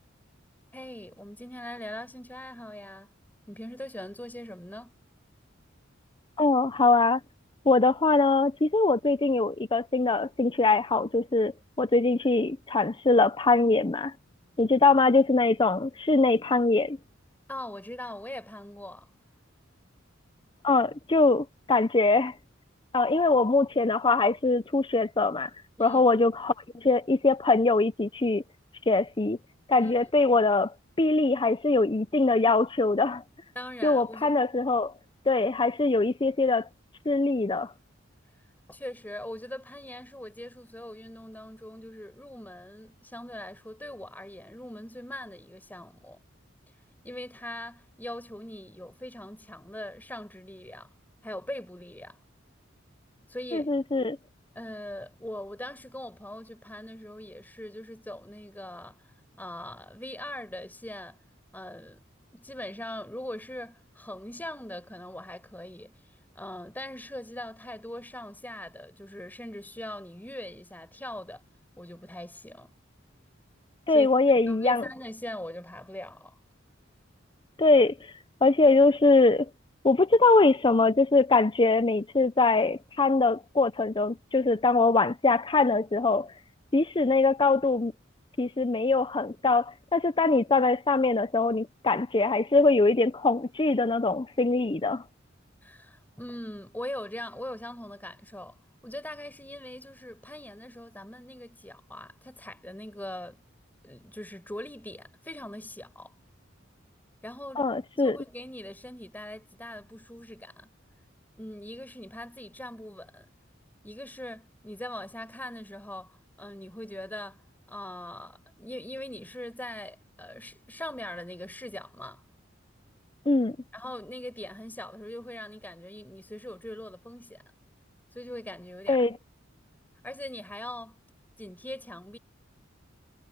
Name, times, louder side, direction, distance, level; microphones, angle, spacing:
voice 1, 0.7-3.1 3.5-4.9 17.5-19.1 25.8-26.0 29.8-30.0 33.6-34.4 38.7-46.2 47.0-50.9 51.2-52.2 53.3-53.7 54.5-59.0 59.4-61.2 61.5-62.0 62.3-65.9 66.3-71.4 71.8-72.7 73.9-74.1 74.5-76.4 95.6-98.6 98.8-103.4 103.8-106.1 107.2-107.7 107.9-110.7 111.4-113.3 113.8-117.4 117.7-122.2 123.7-127.4 128.1-129.1 130.0-131.0 131.4-132.2, left 1 dB, 10° left, 5.3 m, -41 dB
voice 2, 6.4-7.2 7.7-14.1 14.6-17.0 20.6-22.3 22.9-25.5 25.8-28.4 28.9-29.4 29.7-33.2 33.8-34.9 35.3-36.7 37.1-37.7 53.5-54.2 73.9-74.8 77.6-77.9 78.4-79.5 79.8-86.3 86.7-87.9 88.4-95.0 107.6-108.2 123.3-123.5 128.9-129.1, left 3 dB, 25° left, 0.7 m, -23 dB
head